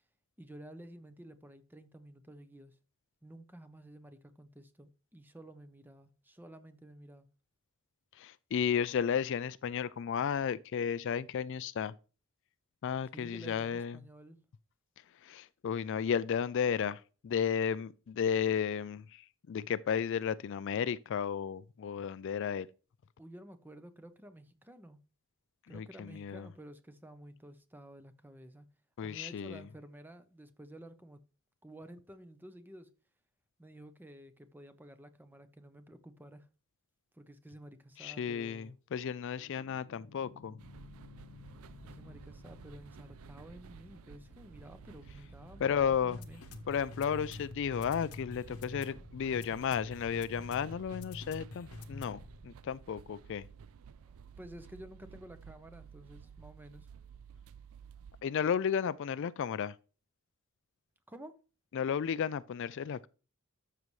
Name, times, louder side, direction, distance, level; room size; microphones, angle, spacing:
voice 1, 0.4-2.8 3.2-7.3 13.1-14.4 23.2-25.0 25.7-28.7 29.0-31.2 31.6-32.9 33.6-36.5 37.1-38.8 41.8-46.4 54.1-56.9 61.1-61.4, right 1 dB, 10° right, 0.7 m, -52 dB
voice 2, 8.2-11.9 12.8-14.0 15.2-22.7 25.7-26.5 29.0-29.6 38.0-40.6 45.6-46.2 46.7-53.5 58.2-59.7 61.7-63.1, left 7 dB, 55° left, 0.3 m, -33 dB
sound 1, 39.4-52.4, left 3 dB, 80° left, 1.0 m, -50 dB
sound 2, 40.6-58.2, right 6 dB, 65° right, 0.4 m, -54 dB
sound 3, 41.2-47.1, left 2 dB, 80° right, 5.3 m, -65 dB
12.5 x 6.6 x 3.2 m
head